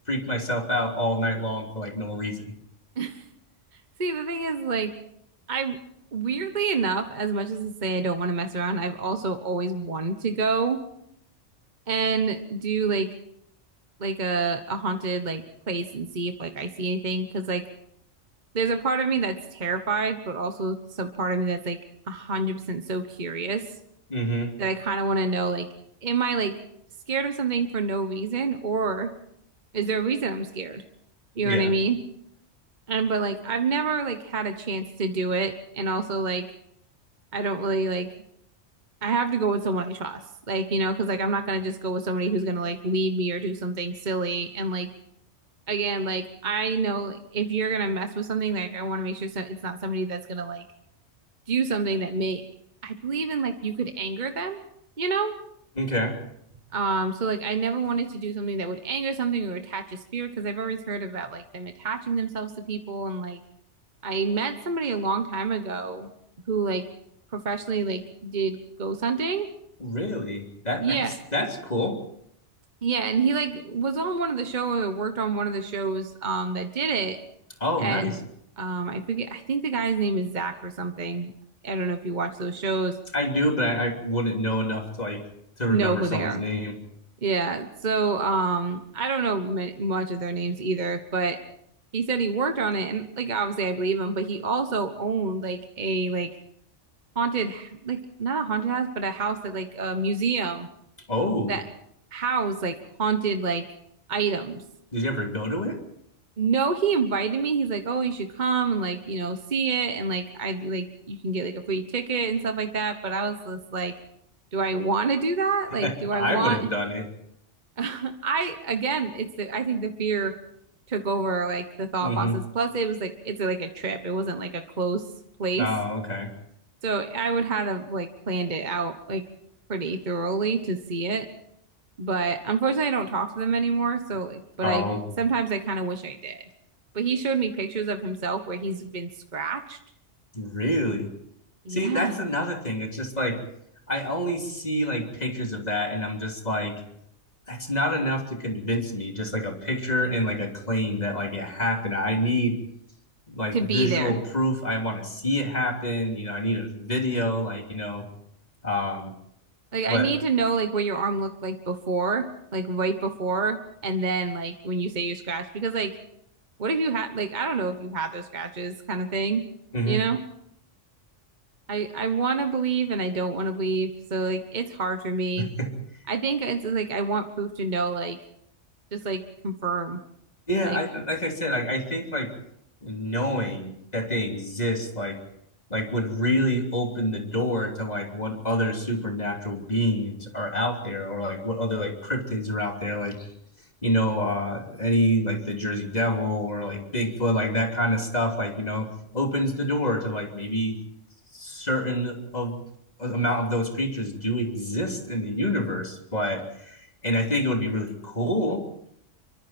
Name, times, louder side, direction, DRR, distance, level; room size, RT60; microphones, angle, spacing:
voice 1, 0.1-2.5 24.1-24.5 31.4-31.7 55.7-56.2 69.8-72.0 77.6-78.2 83.1-85.2 85.6-86.7 101.1-101.6 104.9-105.8 115.8-117.1 122.0-122.4 125.5-126.3 127.2-127.4 134.6-135.0 140.3-141.1 141.7-143.4 143.9-146.7 147.5-152.6 153.3-158.0 158.6-159.1 159.9-160.1 169.7-170.0 175.4-175.7 180.5-182.3 182.8-185.2 185.7-193.3 193.8-200.8 201.3-202.6 203.0-208.7, equal, 35° left, 2 dB, 3.3 m, -27 dB
voice 2, 4.0-4.9 5.5-5.8 6.1-10.8 11.9-13.1 14.0-17.6 18.5-21.8 22.1-23.7 24.6-25.7 26.0-26.5 27.1-29.1 29.7-30.8 31.4-32.0 32.9-36.4 37.3-38.1 39.0-40.2 40.5-44.9 45.7-50.6 51.5-52.4 52.8-54.6 55.0-55.3 56.7-63.4 64.0-66.1 66.5-66.9 67.3-69.5 70.8-71.1 72.8-77.2 77.8-78.1 78.6-81.3 81.6-83.0 85.7-86.4 87.2-91.4 91.9-96.3 97.1-100.7 101.4-101.6 102.1-103.6 104.1-104.6 106.4-113.9 114.5-116.7 117.8-120.3 120.9-125.1 125.4-125.7 126.8-129.2 129.7-131.3 132.0-134.8 135.2-136.4 136.9-139.8 141.6-142.1 153.5-154.1 159.7-165.9 166.6-169.5 169.9-170.2 171.7-175.5 176.1-178.2 178.9-180.0 180.6-180.8, right 4 dB, 40° right, 7 dB, 1.4 m, -27 dB
26.0 x 24.0 x 4.5 m, 0.73 s
omnidirectional pair, 1.2 m